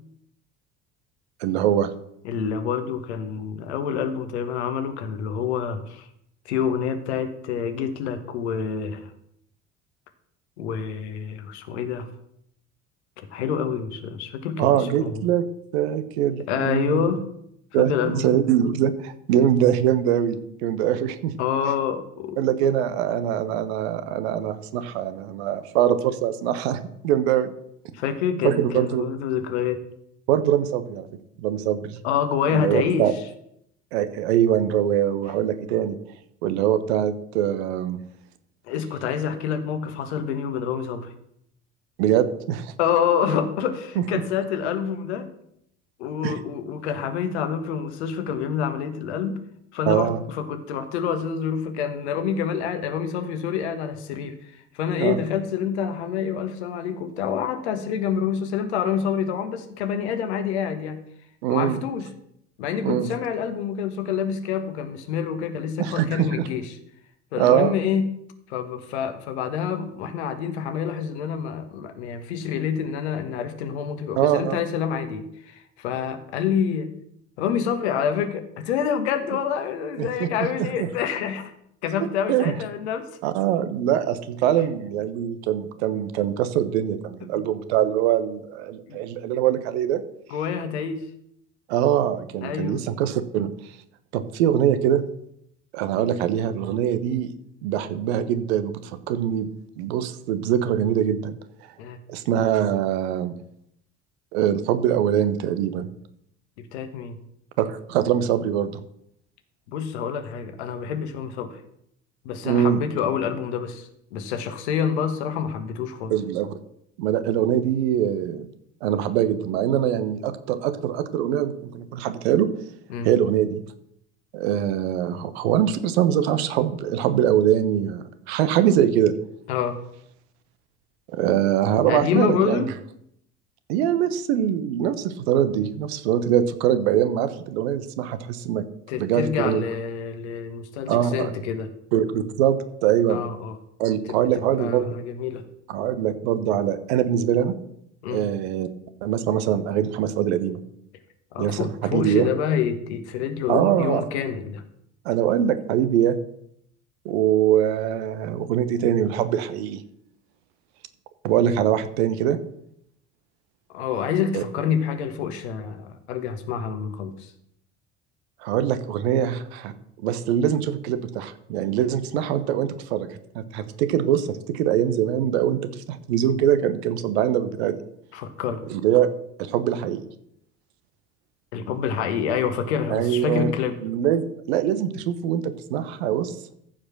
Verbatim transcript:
اللي هو اللي برضه كان أول ألبوم تقريبا عمله، كان اللي هو في أغنية بتاعت جيت لك و و اسمه ايه ده، كان حلو قوي، مش مش فاكر كان اه جيت اسمه. لك فاكر. ايوه، فاكر الألبوم ده. جامدة جامدة أوي جامدة أوي. اه. أقول لك إيه، أنا أنا أنا أنا أنا أنا هسمعها، يعني أنا في أقرب فرصة هسمعها. جامدة أوي. فاكر فاكر كانت كانت برضه، برضه ذكريات. برضه رامي صبري على فكرة، رامي صبري اه، جوايا اللي هو بتاع هتعيش. أي- أيوة رو- وهقول لك إيه تاني، واللي هو بتاعت آم، اسكت، عايز احكي لك موقف حصل بيني وبين رامي صبري. بجد. اه. كان ساعة الألبوم ده، و... و... وكان حماية تعبان في المستشفى، كان بيعمل عملية القلب. فأنا رحت، اه فكنت رحت له عشان ظروف، فكان رامي جمال قاعد، رامي صبري سوري، قاعد على السرير. فأنا إيه، اه دخلت سلمت على حماية وألف سلام عليكم وبتاع، وقعدت على السرير جنب رامي صبري، سلمت على رامي صبري طبعا، بس كبني آدم عادي قاعد يعني. أمم، ومعرفتوش، مع إني كنت أمم، سامع الألبوم وكده، بس هو كان لابس كاب وكان مسمر وكده، كان لسه خارج من الجيش. فالمهم اه إيه، ف... ف... فبعدها واحنا قاعدين، في حماية لاحظ ان انا ما ما ما فيش ريليت، ان انا ان عرفت ان هو مطرب، اه فسلمت عليه اه سلام عادي. فقال لي رامي صبري على فكرة. قلت له ايه ده بجد والله، ازيك عامل ايه؟ كسفت قوي ساعتها من نفسي. اه لا اصل فعلا يعني كان كان كان مكسر الدنيا، كان الالبوم بتاع اللي هو ال- ال- اللي انا بقول لك عليه ده. جوايا هتعيش. اه كان كان ايوه. لسه مكسر الدنيا. طب في اغنيه كده انا هقول لك عليها، الاغنيه دي بحبها جدا وبتفكرني، بص بذكرى جميله جدا، اسمها آه، الحب الاولاني تقريبا، دي بتاعت مين؟ بتاعت رامي صبري برضه. بص هقول لك حاجة، انا ما بحبش رامي صبري، بس انا امم حبيت له اول ألبوم ده بس، بس شخصيا بقى الصراحة ما حبيتهوش خالص. الأغ- ما لا، الاغنيه دي آه، انا بحبها جدا، مع ان انا يعني اكتر اكتر اكتر اغنيه ممكن اكون حبيتها له هي امم. الاغنيه دي. آه هو انا مش فاكر اسمها بالظبط، معرفش، حب الحب الاولاني، ح- حاجه زي كده. اه. آه هبقى ابعتها قديمة لك يعني. برضه. هي نفس ال... نفس الفترات دي، نفس الفترات اللي هي تفكرك بايام، عارف انت الاغنيه اللي تسمعها تحس انك ت- رجعت ترجع ل... تاني. للنوستالجيك اه سنت كده. بالظبط اه. ايوه. اه. هقول بت... هقول لك هقول لك برضه بتبقى جميلة. هقول لك برضه على، انا بالنسبه لي انا امم. آه لما اسمع مثلا اغاني محمد فؤاد القديمه، اه، يعني مثلا فو- حبيبي فوش ده يا. بقى يت- يتفرد له يوم اه يوم كامل ده. انا بقول لك حبيبي يا، و- واغنيه ايه تاني، والحب الحقيقي. بقول لك على واحد تاني كده. اه، عايزك تفكرني بحاجة الفوش، ارجع اسمعها لما نخلص. هقول لك اغنيه ه- بس لازم تشوف الكليب بتاعها، يعني لازم تسمعها وانت وانت بتتفرج، هت- هت- هتفتكر، بص هتفتكر ايام زمان بقى وانت بتفتح التلفزيون كده، كان كانوا مصدعيننا بالبتاع دي، فكرني. اللي هي الحب الحقيقي. الحب الحقيقي، ايوه فاكرها بس مش فاكر ايوه الكليب. لاز... لا لازم تشوفه وانت بتسمعها، بص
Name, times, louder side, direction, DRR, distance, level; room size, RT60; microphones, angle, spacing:
voice 1, 1.4-1.9 14.6-15.5 15.7-17.0 17.7-21.3 22.4-27.5 28.4-29.0 30.3-31.1 31.4-32.0 32.5-33.1 33.9-36.0 36.4-38.0 42.0-42.7 46.2-46.3 49.9-50.2 55.0-55.2 61.4-61.8 62.8-63.1 65.8-66.5 67.4-67.7 74.1-74.6 80.0-80.3 80.6-80.9 82.3-82.5 83.2-90.0 91.7-93.5 94.1-95.0 95.7-97.3 97.6-99.5 99.8-101.3 102.1-103.4 104.3-105.9 107.6-108.8 112.4-112.8 116.1-116.6 117.0-118.5 118.8-122.5 123.0-123.6 124.3-129.1 131.1-132.7 133.7-138.6 139.0-139.6 140.9-141.3 141.9-143.2 143.8-145.0 145.7-147.5 148.1-148.7 149.0-150.6 151.4-152.3 153.5-154.0 155.0-156.2 157.0-159.8 161.2-162.4 164.3-164.4 168.4-169.7 170.0-173.1 173.3-177.8 178.7-179.1 179.4-180.0 182.9-183.5 183.8-186.5, right 10 dB, 60° right, 12 dB, 1.0 m, -23 dB
voice 2, 2.2-6.1 6.4-9.1 10.6-12.1 13.3-15.2 16.5-17.2 17.7-18.3 21.4-22.4 27.9-29.8 32.0-33.1 38.7-41.1 42.8-45.3 46.0-49.4 49.7-61.0 61.5-62.1 62.6-66.7 67.3-68.1 68.5-76.9 77.4-81.5 81.8-83.1 88.9-89.0 90.3-91.1 92.4-92.8 96.0-96.1 101.8-102.0 106.6-107.2 109.7-111.6 112.2-116.1 122.9-123.1 129.5-129.8 131.9-132.7 138.9-141.7 143.1-143.5 144.1-145.4 148.0-148.2 151.3-154.6 163.7-167.3 178.1-178.6 181.5-183.8, left 7 dB, 65° left, 8 dB, 1.4 m, -27 dB
14.5 x 5.0 x 6.1 m, 0.73 s
figure-of-eight pair, 60°, 36 cm